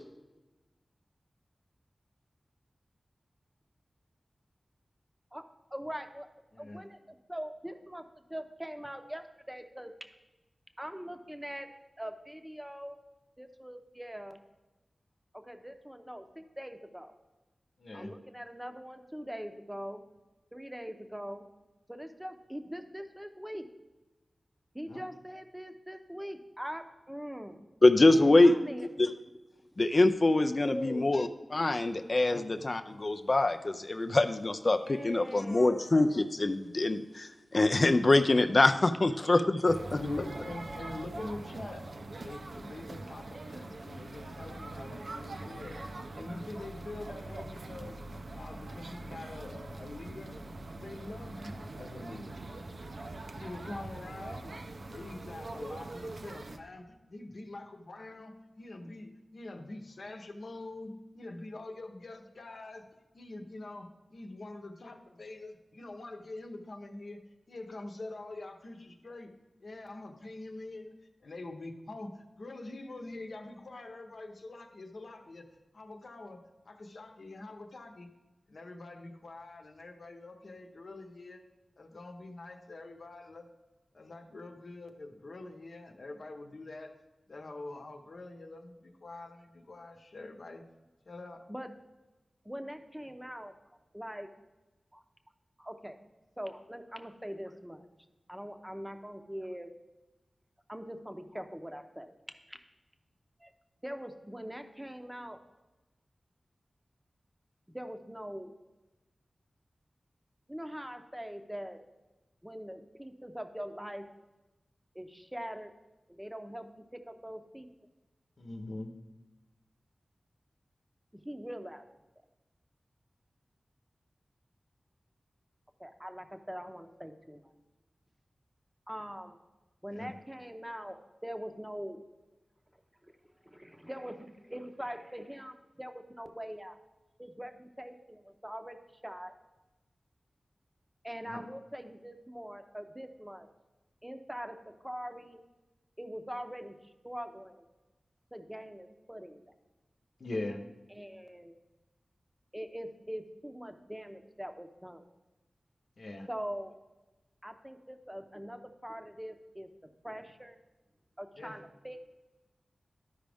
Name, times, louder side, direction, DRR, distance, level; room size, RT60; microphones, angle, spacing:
voice 1, 5.7-6.3 6.6-9.9 10.8-11.7 12.0-13.0 13.4-14.4 15.3-17.1 17.9-20.0 20.5-21.4 21.9-23.7 24.7-27.6 28.4-28.9 30.5-31.1 34.8-35.8 91.5-91.7 92.4-93.5 93.9-94.3 94.9-95.0 95.6-96.0 96.4-97.9 98.3-99.7 100.7-102.1 102.5-102.6 103.4-103.5 103.8-105.4 107.7-108.5 110.5-111.8 112.4-114.0 114.9-115.7 116.1-117.7 121.1-121.9 125.8-127.5 128.9-129.4 129.8-132.0 133.0-133.1 133.4-136.8 137.2-138.8 139.0-139.3 141.0-143.5 144.0-145.4 146.0-147.6 148.3-149.4 150.9-151.5 152.5-155.0 156.3-156.7 157.4-159.7 160.0-160.6 161.2-162.2, equal, 10° right, 6 dB, 0.7 m, -42 dB
voice 2, 6.5-6.8 17.8-18.1 24.9-25.0 28.0-28.3 32.2-32.6 39.9-41.9 42.2-45.8 46.1-48.0 48.3-50.4 50.7-52.4 53.4-67.2 67.5-69.3 69.6-75.5 75.7-78.1 78.5-81.4 81.8-83.5 83.9-86.9 87.3-90.6 91.1-91.5 118.4-118.9 129.9-130.1 141.2-141.4 150.2-150.6 156.0-156.3 161.4-161.6, left 2 dB, 70° left, 4 dB, 0.9 m, -44 dB
voice 3, 27.8-28.6 29.0-29.1 29.8-40.0, left 2 dB, 45° left, 8 dB, 0.4 m, -24 dB
sound 1, 39.6-56.6, right 2 dB, 65° right, 0.6 m, -43 dB
12.5 x 5.1 x 3.5 m, 1.1 s
wide cardioid pair, 80°, 0 cm